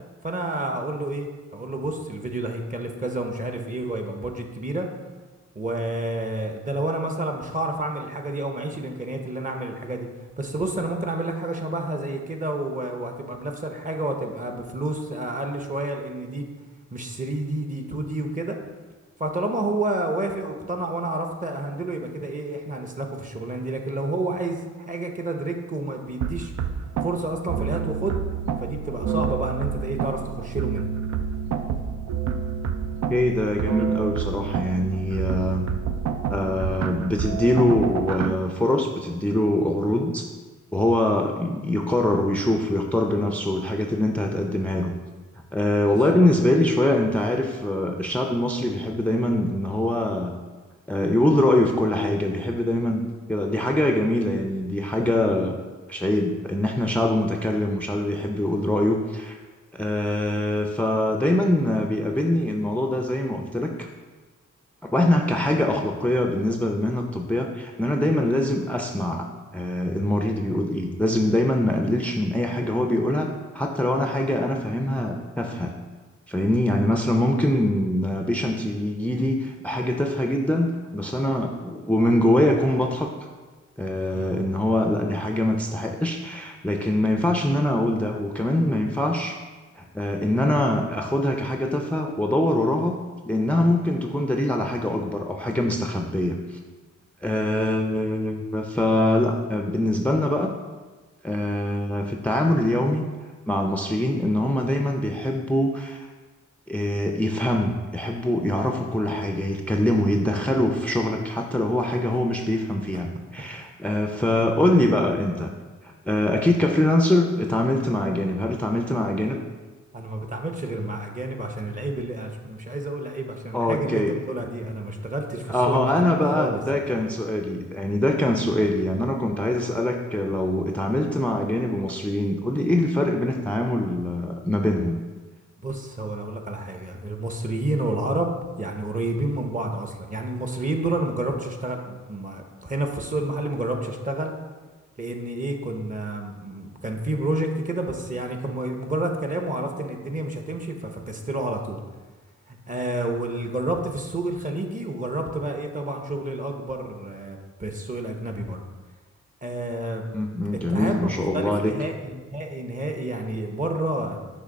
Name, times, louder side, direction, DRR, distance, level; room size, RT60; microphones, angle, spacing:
voice 1, 0.2-4.9 5.5-10.1 10.4-16.4 16.9-18.6 19.2-26.5 27.0-28.2 28.6-30.9 45.9-46.3 84.1-84.3 116.4-116.5 119.9-126.9 135.6-138.3 138.6-144.3 145.0-151.8 152.5-158.6 159.4-160.1 160.7-164.2, right 2 dB, 25° right, 4 dB, 0.7 m, -29 dB
sound 1, 26.2-38.3, right 7 dB, 70° right, 0.4 m, -28 dB
voice 2, 33.1-35.7 36.3-40.3 40.7-45.0 45.5-50.3 50.9-53.0 53.3-55.6 55.9-59.4 59.7-63.9 64.8-69.3 69.5-75.7 76.3-83.1 83.8-89.4 89.8-93.0 93.3-96.6 97.2-100.5 101.2-103.0 103.5-106.1 106.7-115.5 115.8-119.4 123.5-124.2 125.5-135.0 160.1-161.8, left 1 dB, 5° left, 2 dB, 0.4 m, -23 dB
6.4 x 3.0 x 5.2 m, 1.3 s
cardioid pair, 80°, 29 cm